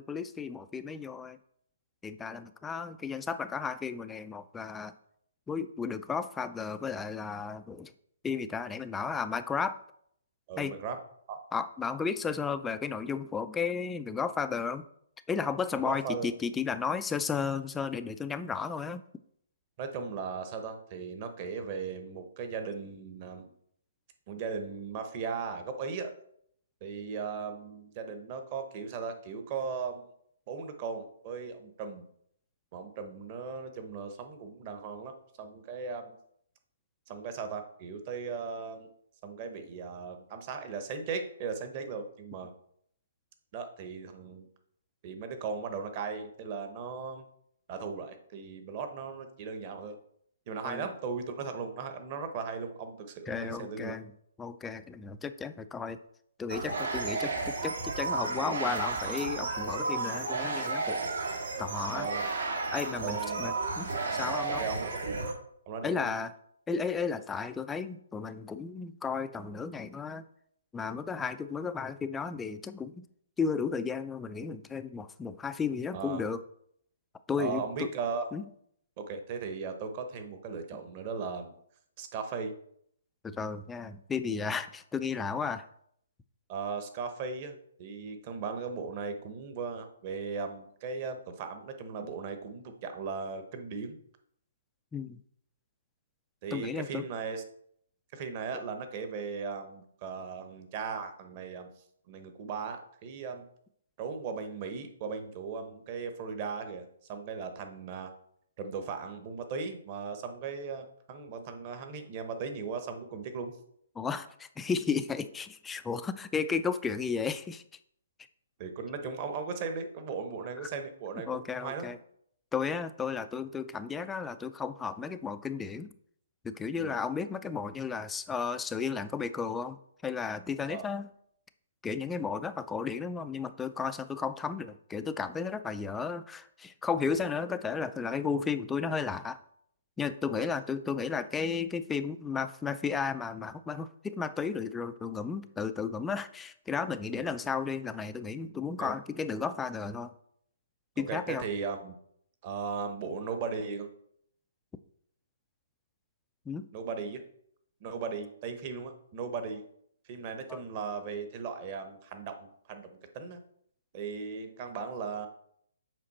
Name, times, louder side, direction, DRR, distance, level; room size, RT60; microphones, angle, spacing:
voice 1, 0.0-1.4 2.0-4.9 5.5-7.9 8.2-9.8 10.6-10.7 11.5-14.9 15.3-19.0 50.6-50.9 53.3-54.1 54.4-56.0 56.4-62.1 62.7-64.7 65.8-66.3 66.7-70.3 70.7-73.0 73.4-76.4 77.3-77.9 78.3-78.5 83.2-85.7 94.9-95.2 96.5-97.1 114.0-117.6 120.6-120.7 121.3-122.0 122.5-125.9 126.4-131.1 131.8-139.4 140.0-150.1 151.0-151.5 156.5-156.7 160.5-160.6, left 5 dB, 10° left, 11 dB, 0.3 m, -34 dB
voice 2, 10.5-11.0 11.3-11.4 15.8-16.3 19.8-23.5 24.3-26.1 26.8-30.1 30.5-32.0 32.7-36.2 37.1-38.9 39.2-42.5 43.5-44.5 45.0-47.2 47.7-50.0 50.5-54.0 61.9-62.3 63.0-63.5 64.2-65.3 65.7-66.1 75.9-76.2 77.4-78.3 79.0-81.5 82.0-82.5 86.5-94.0 96.4-97.4 98.1-101.7 102.1-103.4 104.0-108.1 108.6-113.6 118.6-121.9 126.8-127.0 130.7-130.9 137.0-137.2 140.4-140.5 147.1-147.2 148.8-148.9 151.0-152.0 152.4-153.9 156.7-157.2 157.8-159.6 160.1-162.9 163.1-163.4 163.9-165.3, right 5 dB, 30° right, 7 dB, 0.9 m, -37 dB
sound 1, 56.5-65.3, right 3 dB, 75° right, 1.8 m, -33 dB
7.5 x 5.1 x 4.2 m, 0.67 s
hypercardioid pair, 165°, 0 cm